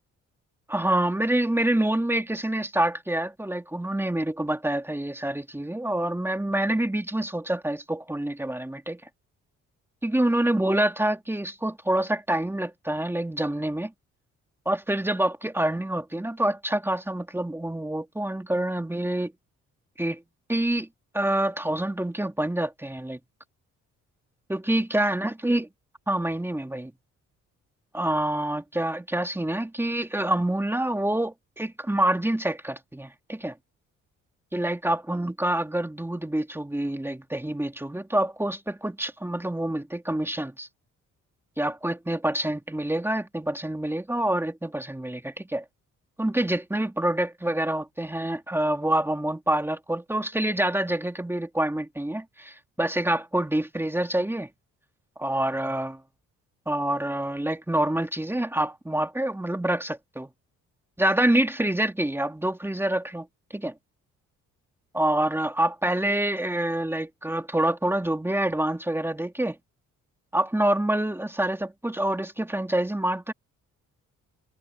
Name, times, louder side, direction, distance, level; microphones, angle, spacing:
voice 1, 0.7-9.0 10.0-13.9 14.7-19.3 20.0-20.2 20.5-20.9 21.1-23.2 24.5-25.7 26.1-26.9 27.9-33.5 34.5-40.7 41.6-45.6 46.2-54.5 55.2-56.0 56.7-60.3 61.0-63.3 63.5-63.7 64.9-69.6 70.3-73.3, right 1 dB, 10° right, 2.7 m, -26 dB
cardioid pair, 90°, 30 cm